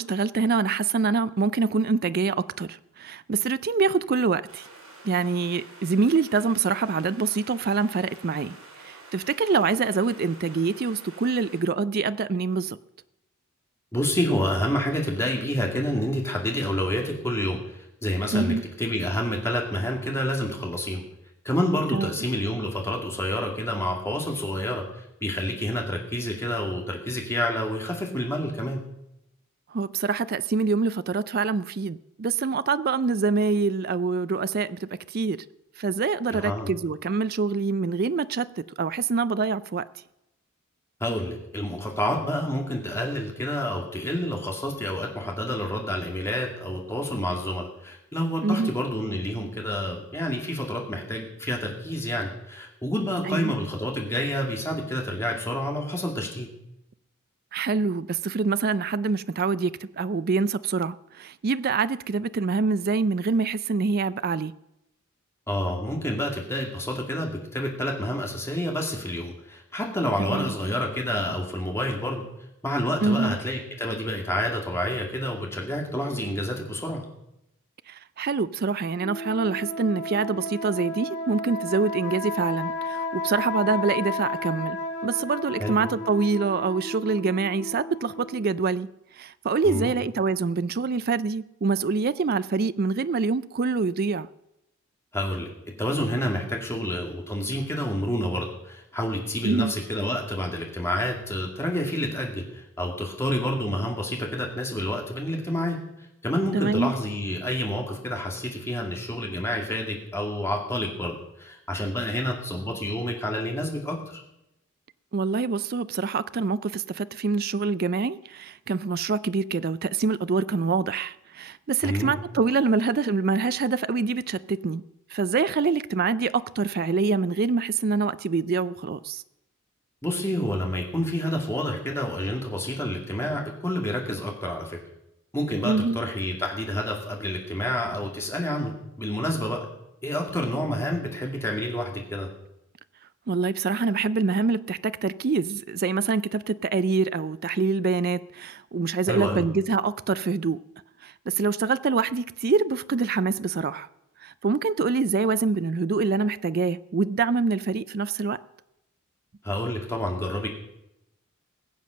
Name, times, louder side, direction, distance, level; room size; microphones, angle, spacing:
voice 1, 0.0-4.7 5.0-12.8 18.3-18.6 21.9-22.1 29.7-35.4 35.8-39.8 48.4-48.7 53.3-53.5 57.5-64.5 70.2-70.5 73.0-73.4 77.9-88.9 89.2-94.3 99.4-99.7 106.5-106.9 115.1-124.8 125.1-129.2 135.6-136.0 143.3-150.6 151.0-153.9 154.2-158.4, right 4 dB, 45° right, 0.4 m, -25 dB
sound 1, 4.5-11.6, right 2 dB, 85° right, 5.6 m, -48 dB
voice 2, 13.9-21.0 21.4-28.8 36.3-36.7 41.0-56.5 65.5-72.2 72.6-77.0 85.6-85.8 89.6-89.9 95.1-95.5 95.8-105.8 106.2-114.2 121.8-122.1 130.0-134.8 135.3-139.7 140.0-142.3 149.1-149.4 159.4-160.5, equal, 10° left, 2.4 m, -28 dB
sound 2, 79.0-88.7, left 2 dB, 60° left, 4.8 m, -33 dB
21.0 x 7.7 x 6.4 m
head